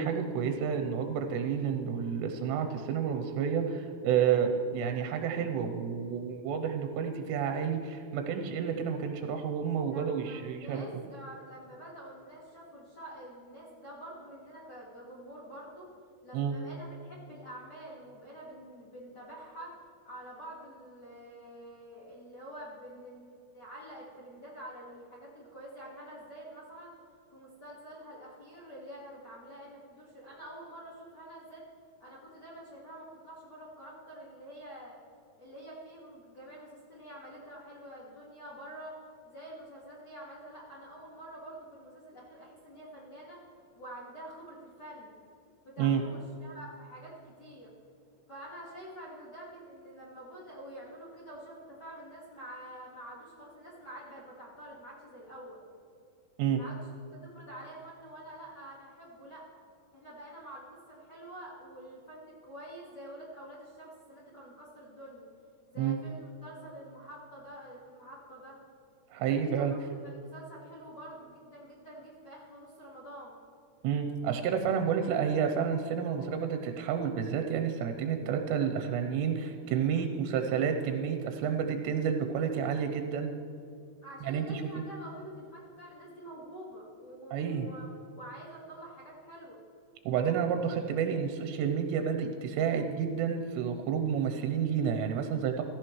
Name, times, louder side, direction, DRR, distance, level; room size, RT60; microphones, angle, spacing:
voice 1, 0.0-11.0 16.3-16.6 45.8-46.0 56.4-56.6 65.8-66.0 69.1-69.7 73.8-83.3 84.2-84.6 87.3-87.7 90.1-95.6, right 7 dB, 85° right, 6 dB, 2.8 m, -30 dB
voice 2, 9.9-15.9 16.2-19.8 20.0-26.9 27.3-31.7 32.0-35.0 35.4-39.0 39.2-43.4 43.8-45.1 45.6-47.7 48.3-55.6 56.5-56.8 57.1-59.4 59.9-65.2 65.7-68.6 69.5-69.7 70.0-73.3 84.0-89.6, right 1 dB, 60° left, -6 dB, 1.0 m, -47 dB
16.0 x 14.0 x 3.1 m, 2.5 s
omnidirectional pair, 5.1 m